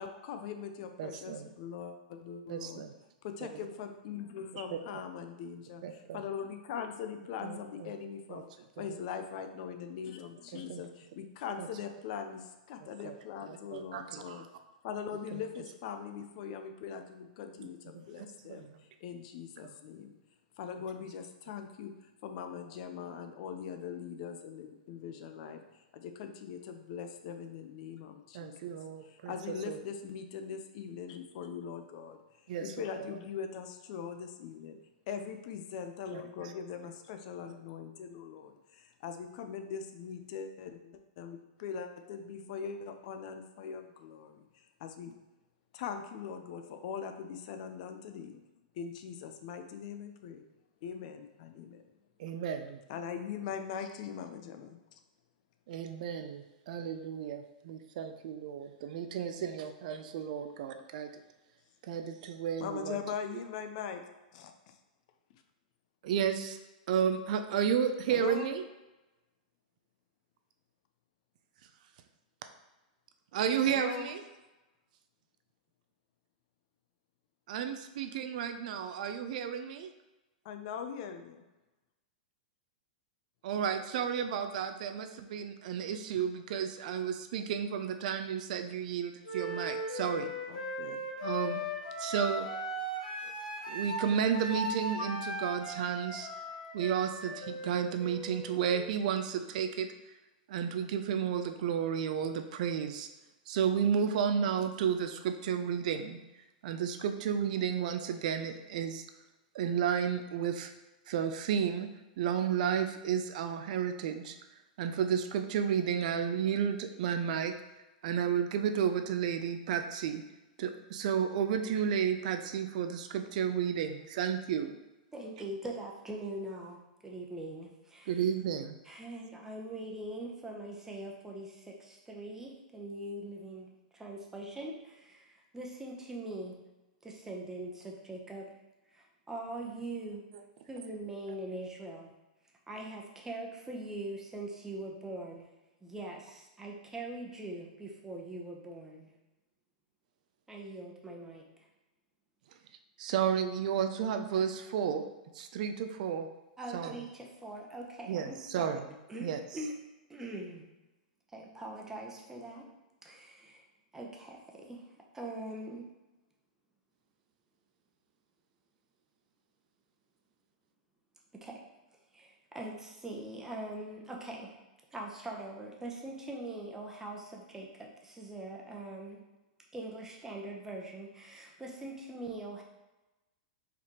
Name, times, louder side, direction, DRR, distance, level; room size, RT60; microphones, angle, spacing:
voice 1, 0.0-2.9 3.2-8.4 8.8-14.5 14.8-18.7 19.0-20.2 20.6-21.9 22.2-25.6 25.9-28.7 29.0-32.2 32.6-34.8 35.1-44.5 44.8-45.1 45.7-48.4 48.7-50.4 50.8-51.8 52.9-54.8 62.6-64.0 64.3-64.7 68.1-68.5 73.6-74.1 80.5-81.4 90.5-91.0, left 7 dB, 55° left, 6 dB, 0.5 m, -41 dB
voice 2, 1.0-1.5 2.5-2.9 4.5-4.6 5.8-6.2 7.4-7.9 8.3-8.4 8.8-8.9 10.5-10.8 11.6-11.7 13.0-13.1 13.5-14.5 15.3-15.4 18.2-18.8 28.3-29.3 29.7-29.8 32.5-32.7 33.0-33.1 36.1-36.5 52.2-52.8 55.7-61.1 61.8-63.0 66.0-66.6 66.9-68.6 73.3-74.2 77.5-79.9 83.4-90.3 91.2-91.6 92.0-92.5 93.7-96.3 96.7-99.9 100.5-103.1 103.5-106.2 106.6-109.1 109.5-110.7 111.1-111.9 112.2-114.4 114.8-117.5 118.0-120.2 120.6-124.7 128.1-128.8 153.0-155.0 155.3-156.3 156.7-156.9 158.1-158.9 159.2-159.4, right 8 dB, 60° right, 7 dB, 0.4 m, -32 dB
Wind instrument woodwind instrument, 89.2-99.0, equal, 75° left, 1.4 m, -38 dB
voice 3, 125.1-128.2 128.8-136.6 137.0-138.5 138.9-140.2 140.7-142.1 142.7-145.5 145.8-149.1 150.5-151.4 156.6-158.8 159.1-159.3 159.5-159.7 160.1-160.7 161.3-162.7 163.0-163.6 163.9-164.8 165.1-165.9 171.4-171.6 172.1-174.5 174.9-179.2 179.7-182.6, right 1 dB, 10° right, -1 dB, 0.8 m, -42 dB
4.8 x 3.4 x 3.0 m, 1.1 s
hypercardioid pair, 115°, 5 cm